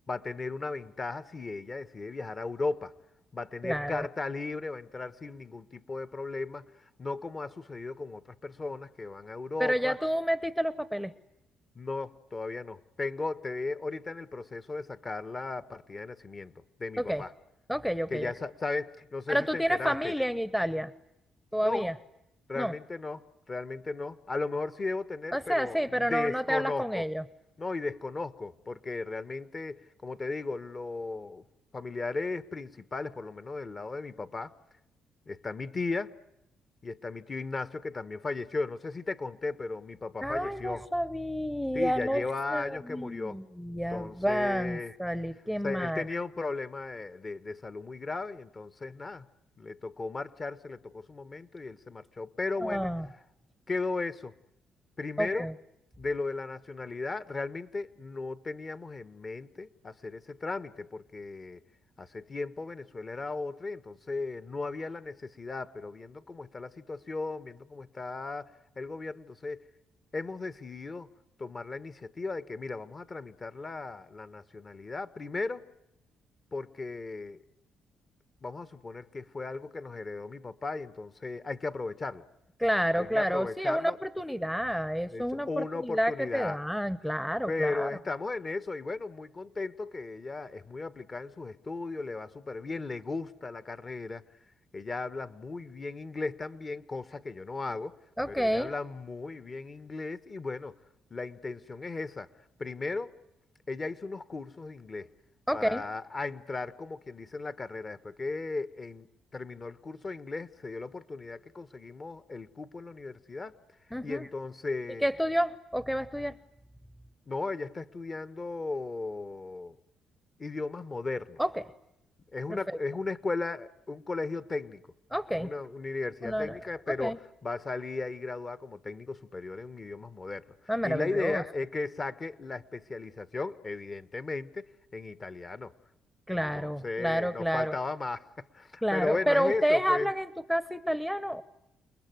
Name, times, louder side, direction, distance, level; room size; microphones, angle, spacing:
voice 1, 0.1-2.9 3.3-6.7 7.0-10.0 11.7-17.3 18.1-20.1 21.6-21.9 22.5-27.0 27.6-31.4 31.7-34.5 35.3-36.1 36.8-40.8 41.7-43.4 43.7-44.9 45.6-49.3 49.6-52.9 53.7-54.3 55.0-55.5 56.0-61.6 62.0-68.5 68.7-69.6 70.1-71.1 71.4-75.6 76.5-77.4 78.4-82.2 82.9-84.0 85.1-86.6 87.5-94.2 94.7-97.9 98.3-100.8 101.1-102.3 102.6-103.1 103.7-105.1 105.5-109.1 109.3-113.6 114.0-115.1 117.3-119.8 120.4-121.4 122.3-124.8 125.3-130.4 130.8-134.7 134.9-135.7 136.4-140.1, left 3 dB, 35° left, 1.3 m, -36 dB
voice 2, 3.6-4.1 9.6-11.1 17.0-17.2 17.7-18.3 19.3-20.9 21.5-21.9 22.6-22.7 25.3-27.2 40.2-42.2 42.5-46.0 52.6-53.1 55.2-55.5 82.6-87.9 98.2-98.7 105.5-105.9 113.9-114.3 115.0-116.4 121.4-121.6 122.5-122.6 125.1-125.5 126.2-126.6 127.0-127.2 130.7-131.4 136.3-137.7 138.8-141.4, equal, ahead, 0.9 m, -29 dB
29.5 x 21.0 x 9.3 m
cardioid pair, 90°, 0 cm